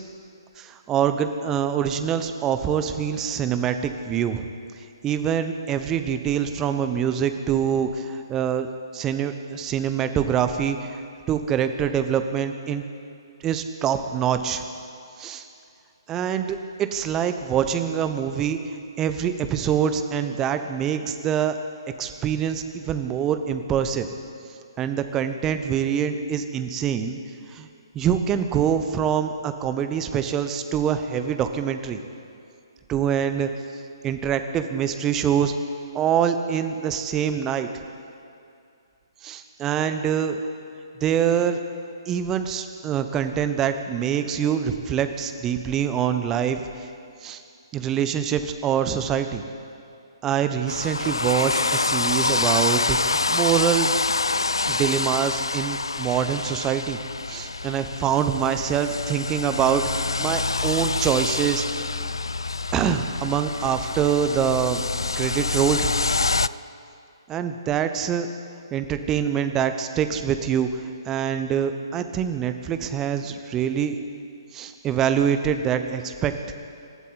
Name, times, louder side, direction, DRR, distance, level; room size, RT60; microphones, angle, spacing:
voice 1, 0.6-4.5 5.0-8.7 8.9-11.0 11.3-12.8 13.4-14.7 15.2-15.4 16.1-18.6 19.0-21.6 22.0-24.1 24.8-27.2 27.5-27.7 27.9-32.0 32.9-33.5 34.0-35.5 35.9-37.7 39.2-40.4 41.0-41.6 42.1-46.9 47.2-47.4 47.7-49.4 50.2-53.9 54.7-57.0 57.3-61.6 62.7-64.8 65.2-65.9 67.3-68.3 68.7-70.8 71.1-74.0 74.5-76.5, right 8 dB, 15° right, 8 dB, 0.8 m, -25 dB
sound 1, 50.7-66.5, left 3 dB, 75° left, 0.3 m, -26 dB
26.5 x 12.5 x 4.1 m, 2.5 s
figure-of-eight pair, 130°, 2 cm